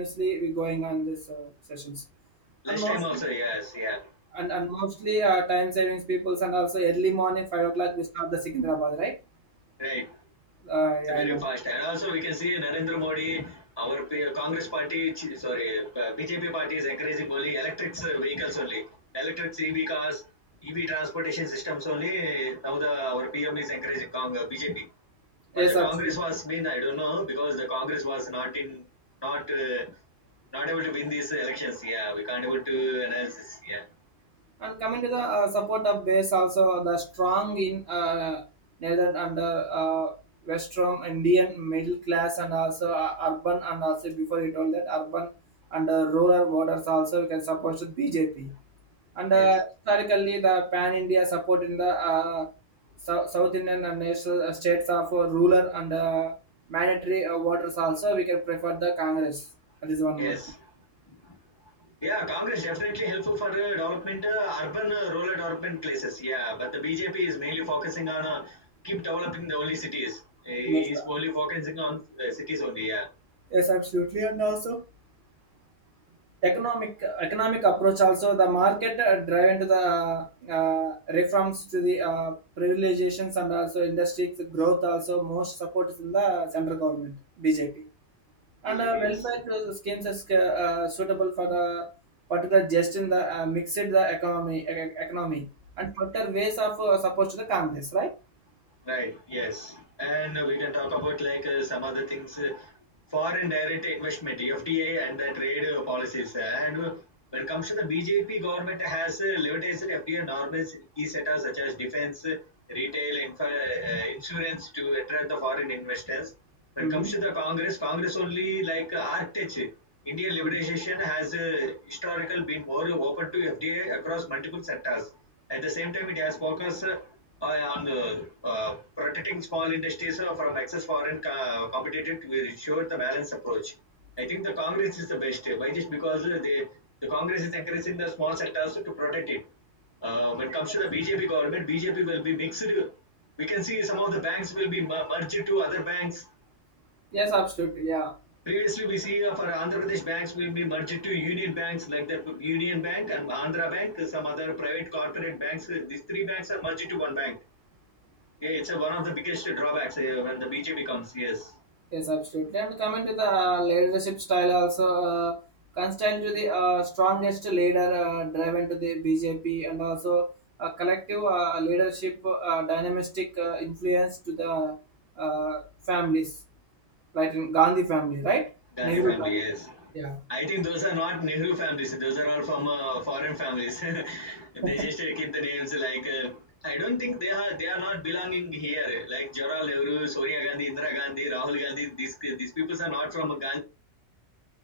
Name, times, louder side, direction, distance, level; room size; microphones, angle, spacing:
voice 1, 0.0-2.0 2.7-3.2 4.3-9.2 10.6-11.4 25.5-26.2 34.6-38.4 38.8-40.2 40.5-45.3 45.7-48.5 49.2-52.5 53.1-56.4 56.7-59.5 59.8-60.4 70.7-71.0 73.5-74.8 76.4-87.8 88.6-91.9 92.3-95.5 95.8-98.1 116.8-117.1 120.4-120.5 140.5-140.6 147.1-148.2 161.9-165.4 165.8-170.3 170.6-174.8 175.2-176.3 177.1-178.5 178.8-179.4 179.9-180.2 184.6-184.9, right 3 dB, 60° right, 0.7 m, -26 dB
voice 2, 2.6-4.1 9.8-10.1 11.1-18.9 19.1-20.2 20.6-24.9 25.6-28.8 29.2-29.9 30.5-33.9 49.3-49.5 60.2-60.6 61.1-61.4 62.0-68.6 68.8-73.1 88.7-89.1 98.8-102.7 103.1-107.0 107.3-112.4 112.7-116.3 116.8-119.7 120.0-125.1 125.5-127.0 127.4-133.7 134.2-136.7 137.0-139.4 140.0-142.9 143.4-146.2 148.5-157.4 158.4-161.5 178.8-179.9 180.3-193.6, left 1 dB, 20° left, 0.8 m, -29 dB
2.7 x 2.1 x 3.2 m
omnidirectional pair, 1.6 m